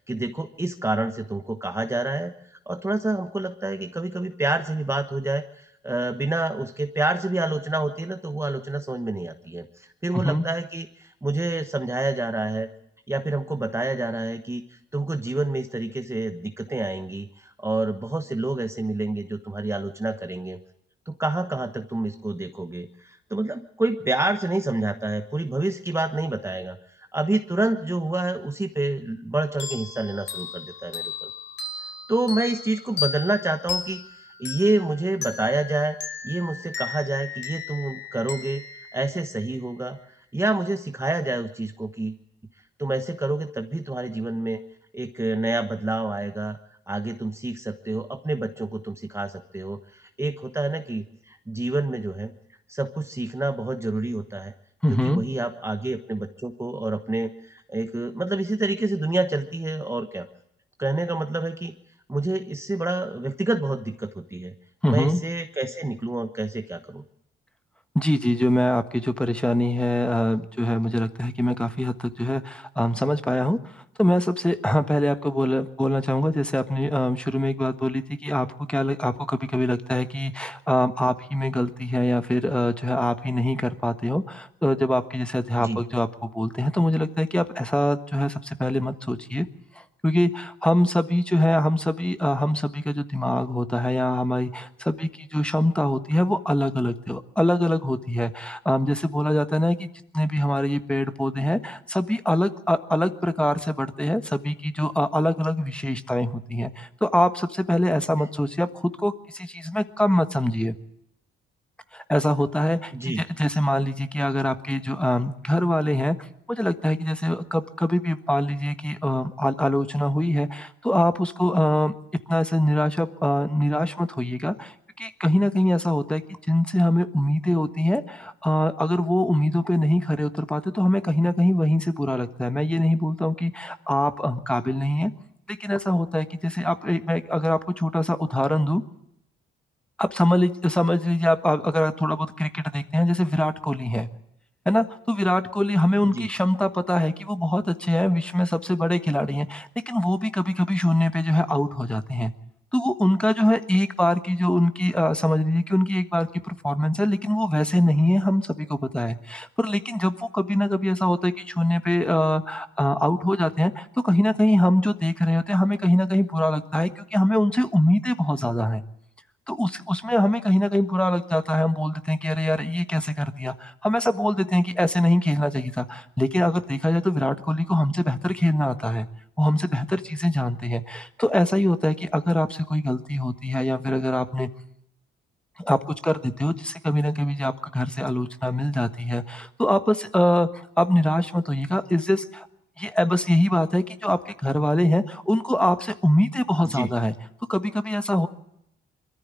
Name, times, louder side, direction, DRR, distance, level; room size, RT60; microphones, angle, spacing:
voice 1, 0.0-12.7 13.1-20.6 21.1-31.3 32.1-36.0 36.2-38.6 38.9-40.0 40.3-42.2 42.8-44.6 44.9-46.6 46.9-52.3 52.7-54.5 54.9-60.3 60.8-61.7 62.1-64.5 64.9-67.0 85.6-85.8 112.9-113.2 146.0-146.3 196.7-196.9, right 2 dB, 15° right, 7 dB, 1.2 m, -28 dB
voice 2, 10.1-10.4 54.8-55.2 64.8-65.2 67.9-89.5 89.7-99.9 100.1-110.7 111.9-116.2 116.5-121.9 122.3-126.2 126.5-135.1 135.5-138.8 140.0-144.1 144.6-152.3 152.7-168.8 169.5-179.1 179.4-184.5 185.6-192.5 192.8-197.1 197.5-198.3, left 1 dB, 5° left, 10 dB, 1.5 m, -23 dB
sound 1, 29.6-39.9, left 6 dB, 65° left, 5.7 m, -35 dB
22.0 x 14.0 x 9.8 m, 0.77 s
cardioid pair, 90°, 20 cm